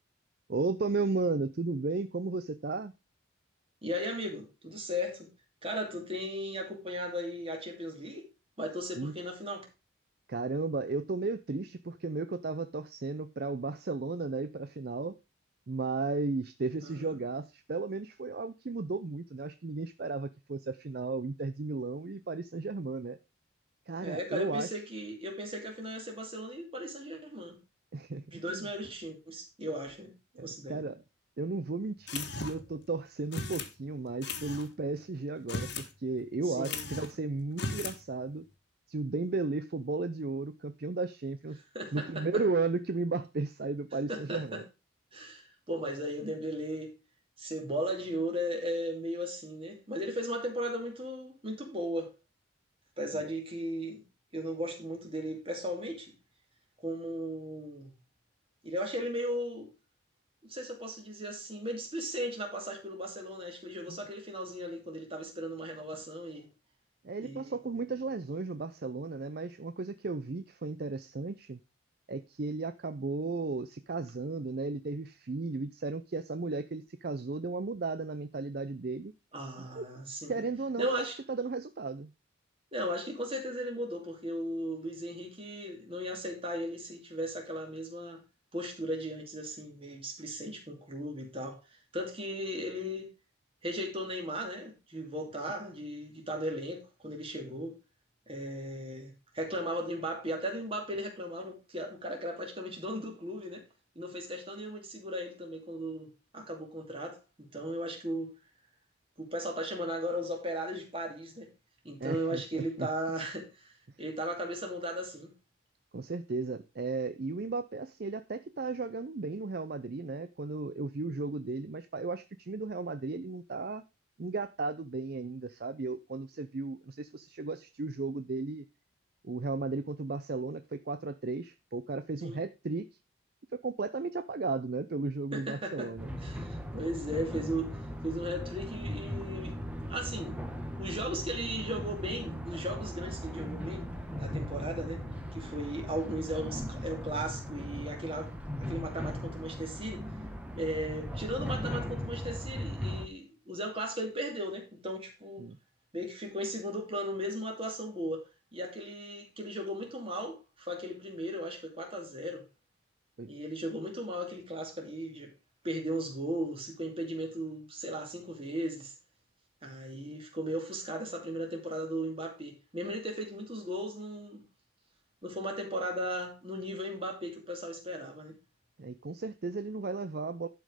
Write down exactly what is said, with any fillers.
Opa, meu mano, tudo bem? Como você tá? E aí, amigo, tudo certo? Cara, tu tem acompanhado aí a Champions League? Vai torcer por quem Hum, na final? Caramba, eu tô meio triste porque meio que eu tava torcendo para o Barcelona, né, ir pra final, mas teve esses Aham. jogaços. Pelo menos foi algo que mudou muito, né? Acho que ninguém esperava que fosse a final Inter de Milão e Paris Saint-Germain, né? É, Cara, cara, eu eu pensei acho. que eu pensei que a final ia ser Barcelona e Paris Saint-Germain. Os dois melhores times, eu acho, né? Considero. Cara, eu não vou mentir que eu tô torcendo um pouquinho mais pelo P S G agora, porque eu acho que vai Sim. ser muito engraçado se o Dembélé for bola de ouro, campeão da Champions, no primeiro ano que o Mbappé sai do Paris Saint-Germain. Pô, mas aí o Dembélé ser bola de ouro é, é meio assim, né? Mas ele fez uma temporada muito, muito boa. Apesar de que eu não gosto muito dele pessoalmente, como ele, eu achei ele meio, não sei se eu posso dizer assim, meio displicente na passagem pelo Barcelona. Acho que ele jogou só aquele finalzinho ali quando ele estava esperando uma renovação e, É, ele passou e... por muitas lesões no Barcelona, né? Mas uma coisa que eu vi que foi interessante é que ele acabou se casando, né? Ele teve filho e disseram que essa mulher que ele se casou deu uma mudada na mentalidade dele. E, Ah, sim. querendo ou não, Não, parece que acho, tá dando resultado. não, acho que com certeza ele mudou, porque o Luiz Henrique não ia aceitar ele se tivesse aquela mesma postura de antes, assim, meio displicente com o clube e tal. Tanto que ele rejeitou o Neymar, né, de voltar, de, de estar no elenco quando ele chegou. É, reclamava do Mbappé, até do Mbappé ele reclamava, que o cara que era praticamente dono do clube, né, e não fez questão nenhuma de segurar ele também quando acabou o contrato. Então eu acho que o o pessoal tá chamando agora os operários de Paris, né? Então eu acho que ele tá, ele tá com a cabeça mudada assim. Com certeza. É, e o Mbappé, assim, ele até que tá jogando bem no Real Madrid, né? Quando eu vi o jogo dele, mas pá, eu acho que o time do Real Madrid, ele não tá engatado bem ainda, sabe? Eu, quando você viu, não sei se você chegou a assistir o jogo dele, o Real Madrid contra o Barcelona, que foi quatro a três, pô, o cara fez um Sim. hat-trick e foi completamente apagado, né, pelo jogo do Barcelona. Pois é, fez, o, fez um hat-trick e, assim, os jogos que ele jogou bem, os jogos grandes que ele jogou bem na temporada, né? Que foi alguns é o, é o clássico e aquele, aquele mata-mata contra o Manchester City. É, tirando o mata-mata contra o Manchester City, e o Zé Clássico ele perdeu, né? Então, tipo, Hum. meio que ficou em segundo plano mesmo uma atuação boa. E aquele que ele jogou muito mal foi aquele primeiro, eu acho que foi quatro a zero. Foi, E ele jogou muito mal aquele clássico ali, perdeu os gols, ficou em impedimento, sei lá, cinco vezes. Aí ficou meio ofuscado essa primeira temporada do Mbappé. Mesmo ele ter feito muitos gols, não, não foi uma temporada no nível Mbappé que o pessoal esperava, né? é, e com certeza ele não vai levar a bola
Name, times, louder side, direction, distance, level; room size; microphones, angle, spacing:
voice 1, 0.5-2.9 9.0-9.1 10.3-15.2 15.7-23.2 23.9-24.7 27.9-28.7 30.3-31.0 31.4-38.4 38.9-41.6 41.9-44.6 53.1-53.3 63.9-64.0 67.0-71.6 72.1-79.1 79.6-79.9 80.3-82.1 112.0-112.9 115.9-123.8 124.2-128.6 129.2-132.9 133.6-136.1 155.4-155.6 163.2-163.3 178.8-180.5, right 3 dB, 50° right, 0.5 m, -34 dB
voice 2, 3.8-5.3 5.6-8.3 8.6-9.7 16.8-17.2 24.0-27.6 28.3-30.1 30.4-30.8 36.5-36.9 41.7-42.4 44.1-44.6 45.1-46.9 47.4-52.1 53.0-54.0 54.3-56.1 56.8-57.9 58.6-59.7 60.4-66.5 67.2-67.5 79.3-80.3 80.8-81.2 82.7-88.2 88.5-91.6 91.9-93.1 93.6-97.8 98.3-103.6 103.9-108.3 109.2-111.5 111.8-115.3 132.2-132.4 135.3-135.9 136.2-137.8 138.0-139.6 139.9-140.4 140.8-143.9 144.2-145.1 145.3-148.3 148.6-150.0 150.5-155.5 155.9-162.4 163.3-165.3 165.6-168.9 169.6-174.4 175.2-178.4, equal, 25° right, 2.7 m, -36 dB
sound 1, 32.1-32.7 33.3-33.7 34.2-34.7 35.4-35.9 36.2-36.3 36.6-37.2 37.5-38.0, left 3 dB, 55° left, 1.6 m, -37 dB
sound 2, 136.0-153.1, equal, 5° right, 1.1 m, -38 dB
11.5 x 5.3 x 5.1 m
head